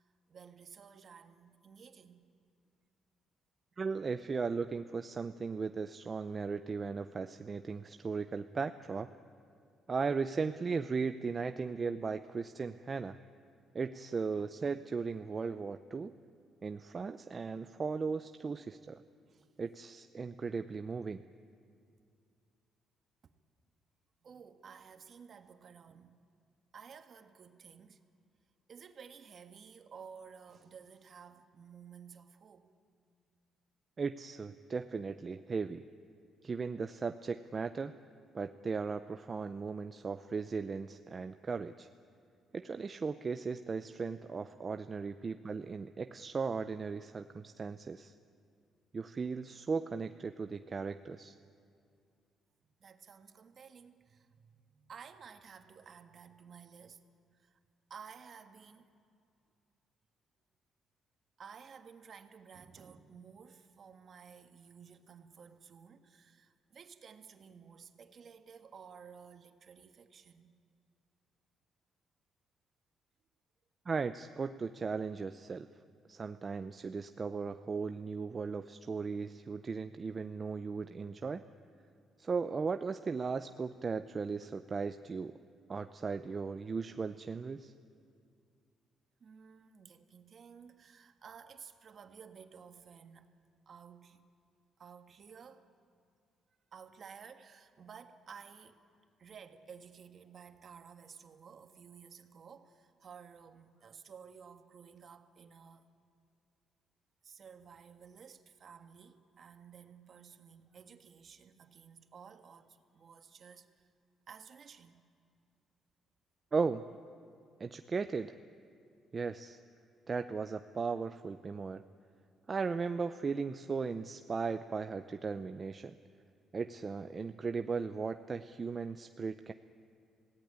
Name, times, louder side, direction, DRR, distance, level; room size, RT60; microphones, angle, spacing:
voice 1, 0.0-2.2 19.3-19.5 23.2-23.3 24.2-26.1 26.7-28.0 28.7-32.7 52.8-57.0 57.3-57.6 57.9-58.9 61.4-70.5 89.2-93.3 93.6-94.2 94.8-95.7 96.7-98.8 99.2-105.9 107.2-113.9 114.3-115.0, right 6 dB, 50° right, 7 dB, 1.7 m, -54 dB
voice 2, 3.8-9.1 9.9-13.2 13.7-16.1 16.6-19.0 19.6-21.2 34.0-35.8 36.4-37.9 38.3-41.9 42.5-48.1 48.9-51.4 73.9-75.7 76.1-81.4 82.2-85.4 85.7-87.7 116.5-116.8 117.6-118.4 119.1-119.6 120.1-121.8 122.5-125.9 126.5-129.5, right 5 dB, 35° right, 9 dB, 0.7 m, -37 dB
26.0 x 17.5 x 9.7 m, 2.3 s
cardioid pair, 105°, 0 cm